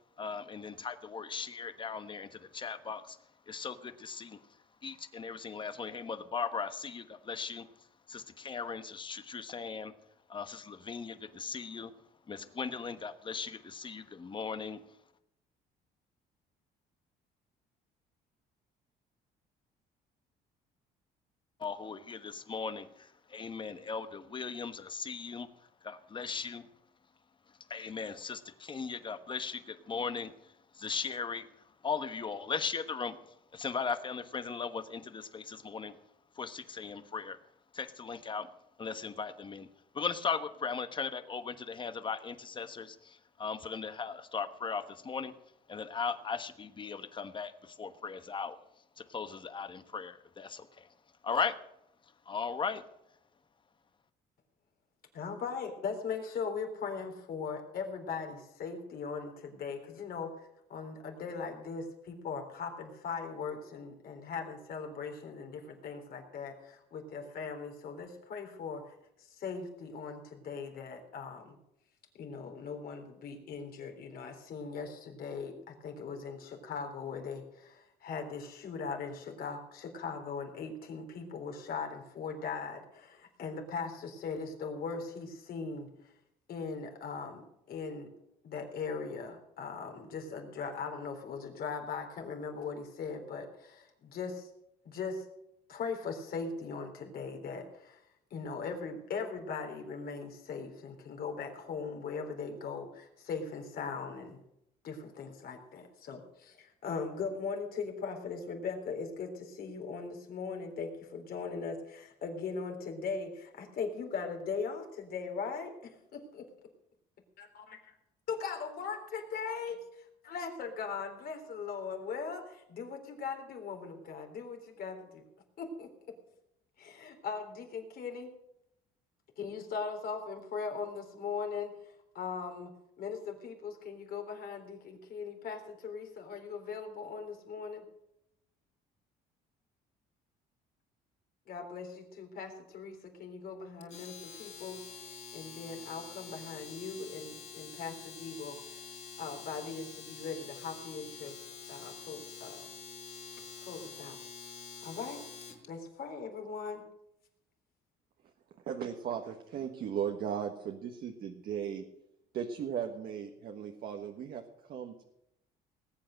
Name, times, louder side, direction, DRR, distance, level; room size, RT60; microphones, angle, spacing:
voice 1, 0.2-3.2 3.5-4.4 4.8-7.7 8.1-9.9 10.3-11.9 12.3-14.8 21.6-26.7 27.7-31.5 31.8-36.0 36.3-37.4 37.7-38.5 38.8-39.7 39.9-45.3 45.7-48.6 49.0-50.9 51.2-51.5 52.2-52.8, left 5 dB, 30° left, 11 dB, 1.2 m, -38 dB
voice 2, 55.1-71.6 72.1-86.2 86.5-88.1 88.4-94.5 94.8-95.3 95.7-104.4 104.8-116.4 117.4-117.8 118.3-125.2 125.6-125.9 126.8-128.3 129.4-132.7 133.0-137.9 141.5-151.4 151.7-152.7 153.6-154.2 154.8-155.2 155.7-156.9, left 5 dB, 60° left, 4 dB, 3.8 m, -40 dB
Domestic sounds home sounds, 143.8-155.7, left 6 dB, 45° left, 4.8 m, -47 dB
voice 3, 158.7-161.8 162.3-165.0, right 8 dB, 60° right, 4 dB, 1.4 m, -37 dB
19.0 x 8.7 x 6.5 m, 0.81 s
cardioid pair, 110°, 17 cm